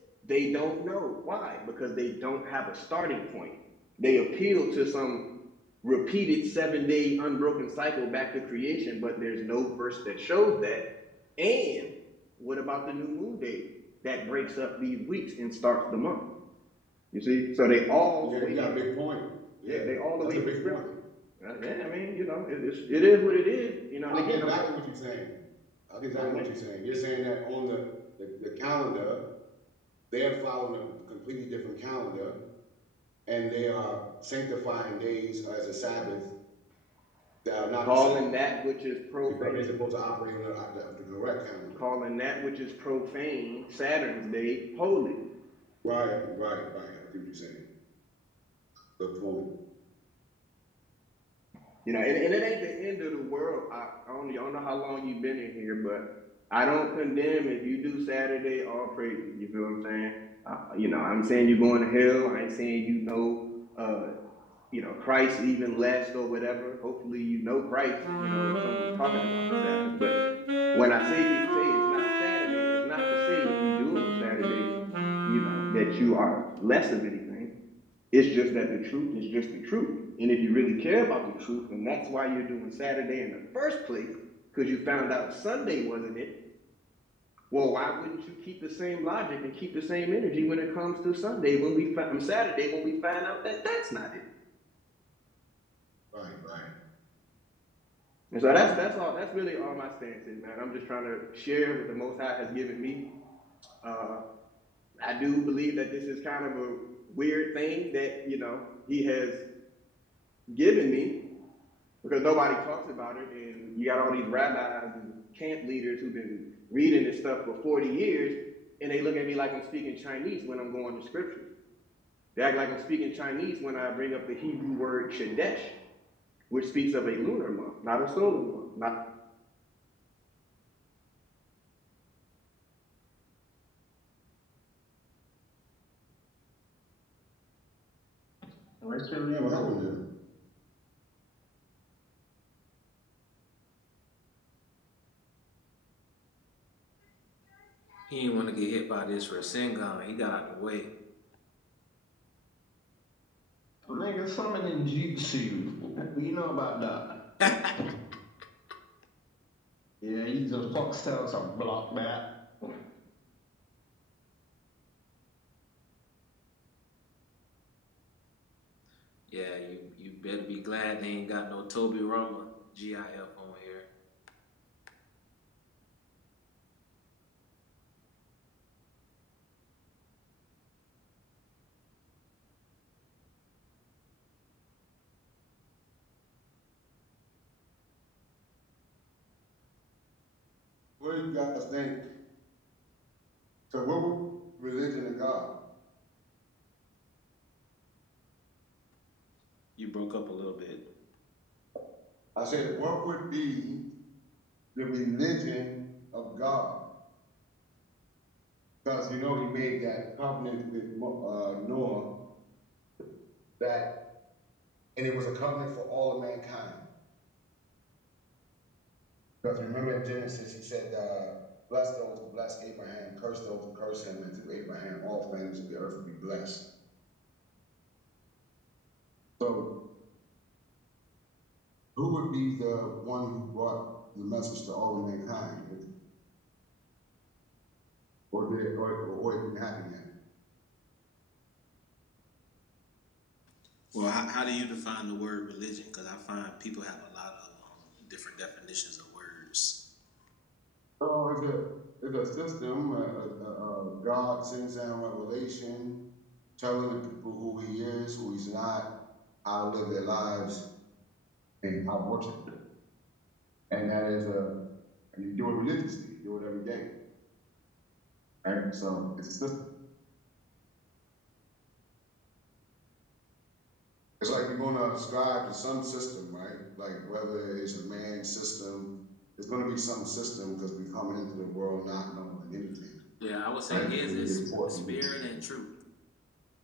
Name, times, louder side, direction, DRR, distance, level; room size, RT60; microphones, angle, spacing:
voice 1, 0.3-3.5 4.0-5.2 5.8-10.8 11.4-11.9 12.4-13.6 14.0-16.2 17.1-18.7 19.7-20.7 21.4-24.5 26.1-26.5 37.6-39.8 41.8-45.2 51.9-56.0 56.5-60.1 60.4-63.4 63.8-64.2 64.7-70.1 70.7-74.7 75.3-77.5 78.1-79.9 80.2-84.1 84.5-86.3 87.5-94.2 98.3-103.0 103.8-104.2 105.0-106.8 107.1-108.6 108.9-109.4 110.5-111.1 112.0-116.4 116.7-118.3 118.8-121.4 122.4-125.7 126.5-128.9, left 1 dB, 5° right, -1 dB, 0.8 m, -29 dB
voice 2, 18.2-19.2 19.6-19.9 20.2-20.9 24.1-25.4 25.9-27.8 28.2-29.2 30.1-32.4 33.3-36.2 37.4-38.2 39.4-41.8 45.8-47.7 49.0-49.4 96.1-96.7 139.3-140.0 191.0-191.9 193.7-194.2 194.6-195.4 202.4-203.8 204.8-205.8 206.1-206.8 208.9-212.1 213.6-213.8 215.0-216.8 219.4-221.4 221.7-226.6 229.4-229.7 232.0-233.8 234.1-235.8 238.3-240.0 251.0-251.6 252.0-256.0 256.6-258.8 259.4-260.6 261.6-262.3 263.7-264.5 265.2-266.9 268.4-269.5 274.2-278.9 279.4-282.9 283.7-285.3, right 1 dB, 35° right, -1 dB, 1.8 m, -33 dB
Wind instrument woodwind instrument, 68.0-76.3, right 1 dB, 80° right, 1.1 m, -29 dB
voice 3, 138.8-139.8 153.8-157.2 160.0-162.2 162.6-162.9, left 1 dB, 25° left, 1 dB, 1.3 m, -33 dB
voice 4, 147.6-150.9 157.4-157.9 158.4-158.8 169.3-172.5 172.7-173.9 199.8-200.8 243.9-249.8 283.2-284.4 284.7-285.7, left 4 dB, 85° left, 8 dB, 0.8 m, -35 dB
9.5 x 7.0 x 3.7 m, 0.90 s
head